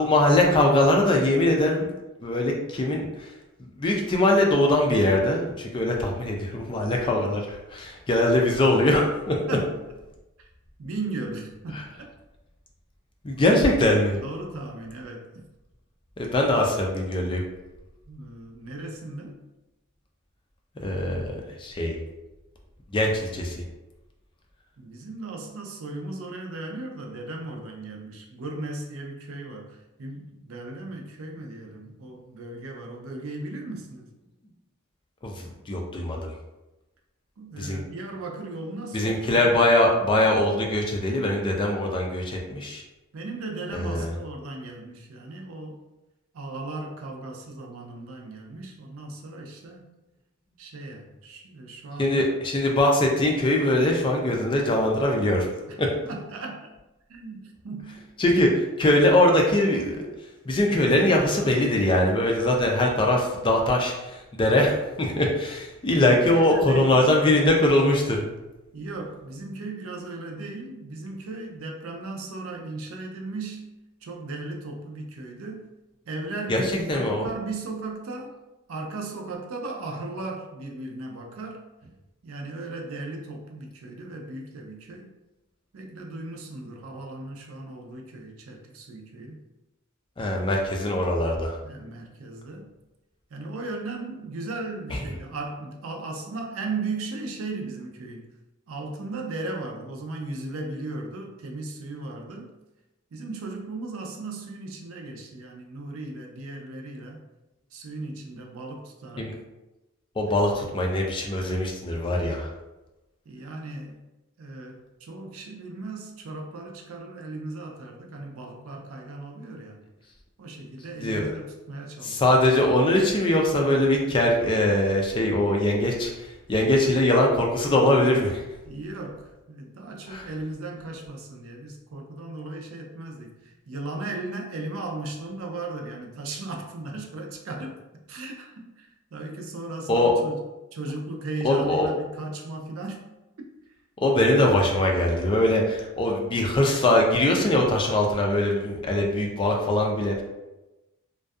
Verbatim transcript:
Bu mahalle kavgaları da yemin ederim böyle kimin... Büyük ihtimalle doğudan bir yerde. Çünkü öyle tahmin ediyorum mahalle kavgaları. Genelde bizde oluyor. Bingöl. Gerçekten mi? Doğru tahmin, evet. E, ben de aslen Bingöllüyüm. Ee, neresinde? Ee, şey, Genç ilçesi. Bizim de aslında soyumuz oraya dayanıyor da dedem oradan gelmiş. Gurnes diye bir köy var. Bir belde mi, köy mü diyelim? O bölge var. O bölgeyi bilir misiniz? Of, yok duymadım. Bizim Diyarbakır yoluna bizimkiler baya baya oldu göç edeli. Benim dedem oradan göç etmiş. Benim de dedem Ee, aslında oradan gelmiş. Yani o ağalar kavgası zamanından gelmiş. Ondan sonra işte şeye şu, şu an Şimdi şimdi bahsettiğin köyü böyle şu an gözümde canlandırabiliyorum. Çünkü köyde oradaki bizim köylerin yapısı bellidir yani. Böyle zaten her taraf dağ taş dere. İlla ki o konumlardan birinde kurulmuştur. Yok, bizim köy biraz öyle değil. Bizim köy depremden sonra inşa edilmiş çok derli toplu bir köydü. Evler Gerçekten mi birbirine bakar o? bir sokakta, arka sokakta da ahırlar birbirine bakar. Yani öyle derli toplu bir köydü ve büyük de bir köy. Belki de duymuşsundur havaalanının şu an olduğu köy, Çeltiksuyu köyü. He, merkezin oralarda. Yani merkezde. Yani o yönden güzel bir şeydi. Aslında en büyük şey şeydi bizim köyün. Altında dere vardı. O zaman yüzülebiliyordu. Temiz suyu vardı. Bizim çocukluğumuz aslında suyun içinde geçti. Yani Nuri ile diğerleriyle suyun içinde balık tutardık. O balık tutmayı ne biçim özlemişsindir var ya. Yani e, çoğu kişi bilmez. Çorapları çıkarır elimize atardık. Hani balıklar kaygan oluyor yani. O şekilde elimizde tutmaya çalıştık. Sadece onun için mi yoksa böyle bir ker e, şey o yengeç yengeç ile yılan korkusu da olabilir mi? Yok. Daha çok elimizden kaçmasın diye. Biz korkudan dolayı şey etmezdik. Yılanı eline, elime almışlığım da vardır yani. Taşın altından şöyle çıkarıp. Tabii ki sonrasında O ço- çocukluk o heyecanıyla o bir kaçma falan. o benim de başıma geldi. Böyle o bir hırsla giriyorsun ya o taşın altına böyle hele büyük balık falan bile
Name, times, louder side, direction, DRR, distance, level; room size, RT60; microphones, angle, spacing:
voice 1, 0.0-1.9 2.2-3.3 3.6-9.4 13.2-14.2 16.2-17.4 20.8-21.9 22.9-23.6 35.2-36.3 37.6-37.8 38.9-42.8 43.7-44.1 52.0-55.5 55.8-55.9 58.2-60.1 60.5-68.3 76.5-77.3 90.2-91.6 109.2-109.3 110.2-112.5 121.0-121.3 122.0-128.4 130.1-130.3 139.9-140.1 141.4-141.9 144.0-150.2, left 1 dB, 25° left, 1 dB, 0.3 m, -22 dB
voice 2, 9.5-9.8 10.4-10.5 10.8-12.1 14.2-15.5 18.1-19.4 24.8-34.1 37.4-39.6 43.1-45.8 46.3-49.9 50.6-52.2 55.7-56.7 57.1-58.1 65.9-67.1 68.7-73.7 74.0-75.7 76.1-78.4 78.7-81.9 82.2-85.1 85.7-89.4 91.6-92.7 93.3-98.3 98.7-102.5 103.1-107.2 107.7-109.4 110.2-110.8 113.3-114.0 114.4-119.8 120.4-122.2 128.6-137.7 138.1-140.4 140.7-143.0, right 2 dB, 90° right, 2 dB, 0.4 m, -36 dB
2.5 x 2.2 x 2.3 m, 1.0 s
head